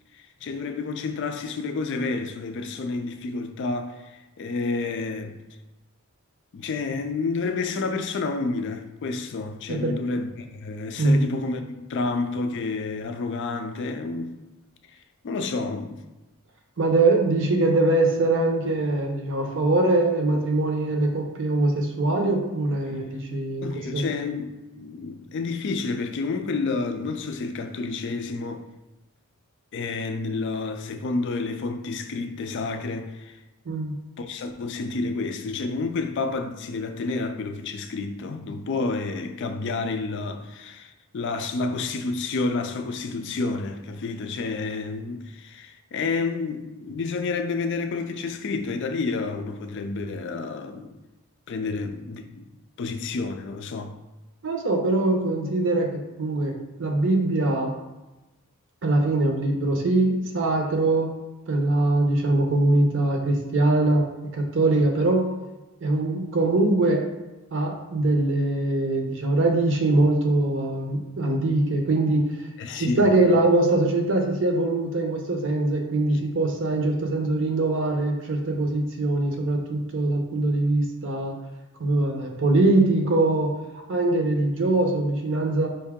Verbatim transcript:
Cioè dovrebbe concentrarsi sulle cose vere, sulle persone in difficoltà. eh, cioè, dovrebbe essere una persona umile, questo. Cioè, non Vabbè. dovrebbe essere Mm. tipo come Trump che è arrogante. Non lo so. Ma deve- dici che deve essere anche, diciamo, a favore dei matrimoni delle coppie omosessuali oppure dici che Oddio, se- cioè, è difficile perché comunque il- non so se il cattolicesimo è nel- secondo le fonti scritte sacre Mm. possa consentire questo. Cioè, comunque il Papa si deve attenere a quello che c'è scritto, non può eh, cambiare il- la, la Costituzione, la sua Costituzione, capito? Cioè, ehm, bisognerebbe vedere quello che c'è scritto e da lì eh, uno potrebbe eh, prendere di- posizione, non lo so. Non lo so, però considera che comunque la Bibbia alla fine è un libro sì sacro per la, diciamo, comunità cristiana e cattolica, però è un- comunque ha delle, diciamo, radici molto eh, antiche, quindi Eh ci sta che sì. la nostra società si sia evoluta in questo senso e quindi si possa in certo senso rinnovare certe posizioni, soprattutto dal punto di vista come, eh, politico, anche religioso, vicinanza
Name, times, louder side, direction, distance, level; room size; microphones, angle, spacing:
voice 1, 0.1-5.4 6.5-14.4 14.9-15.0 15.2-16.1 23.6-28.6 29.7-33.4 34.2-51.0 51.5-52.5 52.8-54.0 72.6-73.1, left 3 dB, 55° left, 0.4 m, -30 dB
voice 2, 16.8-24.0 33.7-34.0 54.4-57.7 58.8-61.1 61.5-64.1 64.3-65.3 65.8-67.1 67.5-72.2 72.7-81.3 81.8-83.5 83.9-85.7, right 2 dB, 60° right, 0.7 m, -22 dB
4.6 x 2.7 x 3.5 m
head